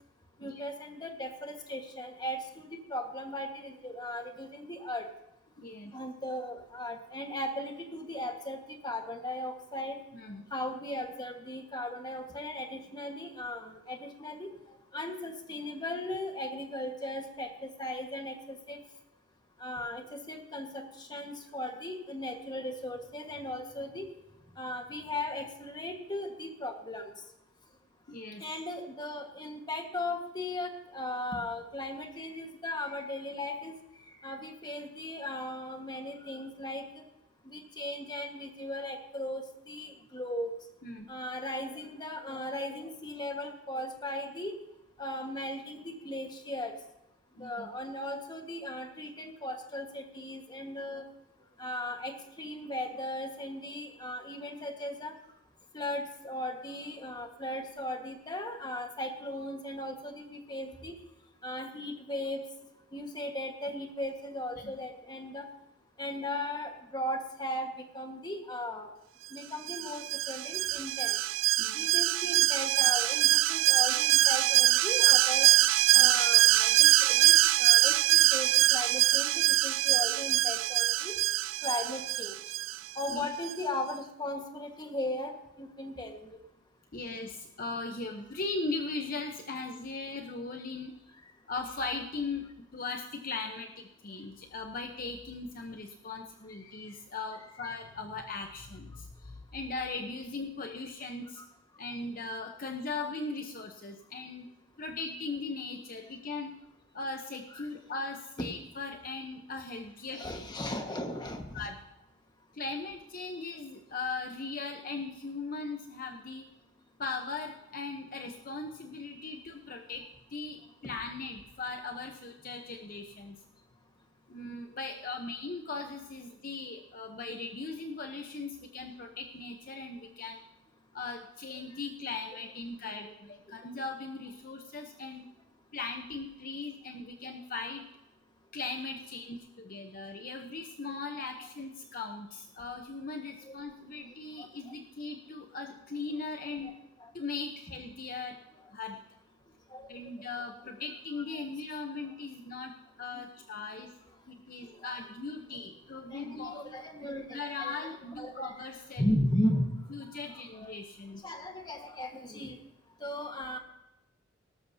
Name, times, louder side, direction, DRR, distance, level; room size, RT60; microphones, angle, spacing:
voice 1, 0.4-5.1 5.9-10.0 10.5-14.5 14.9-18.8 19.6-24.0 24.6-27.1 28.4-33.7 34.2-36.8 37.4-40.5 41.1-44.5 45.0-46.7 47.4-51.0 51.6-55.2 55.7-60.9 61.4-62.4 62.9-65.5 66.0-68.9 69.3-71.2 71.7-75.5 75.9-81.1 81.6-82.4 82.9-86.4 96.6-96.8 97.7-97.8 101.4-101.5 107.5-107.7 110.1-111.7 133.0-133.1 143.4-143.6 144.4-144.5 147.0-147.1 149.7-150.2 153.1-153.3 154.7-154.9 155.5-155.6 156.1-157.9 158.2-158.6 159.0-159.6 160.3-160.7 161.2-162.6 163.0-163.6, left 1 dB, 20° left, 4 dB, 1.5 m, -37 dB
voice 2, 5.6-5.9 10.1-10.4 28.1-28.4 40.8-41.1 47.3-47.7 64.6-64.7 71.6-71.8 83.1-83.3 86.9-90.9 91.5-92.5 92.7-101.4 101.8-104.5 104.8-106.5 106.9-110.4 111.5-111.8 112.5-116.4 117.0-120.0 120.3-123.4 124.3-130.4 130.9-135.3 135.7-137.8 138.5-146.7 147.1-148.4 148.7-149.0 149.9-152.7 153.0-153.9 154.3-156.5 157.3-159.1 159.9-161.2, left 3 dB, 45° left, 4 dB, 0.9 m, -39 dB
Alarm, 69.7-83.2 83.5-83.6, right 15 dB, 70° right, 0.4 m, -24 dB
18.5 x 13.0 x 2.8 m, 0.91 s
head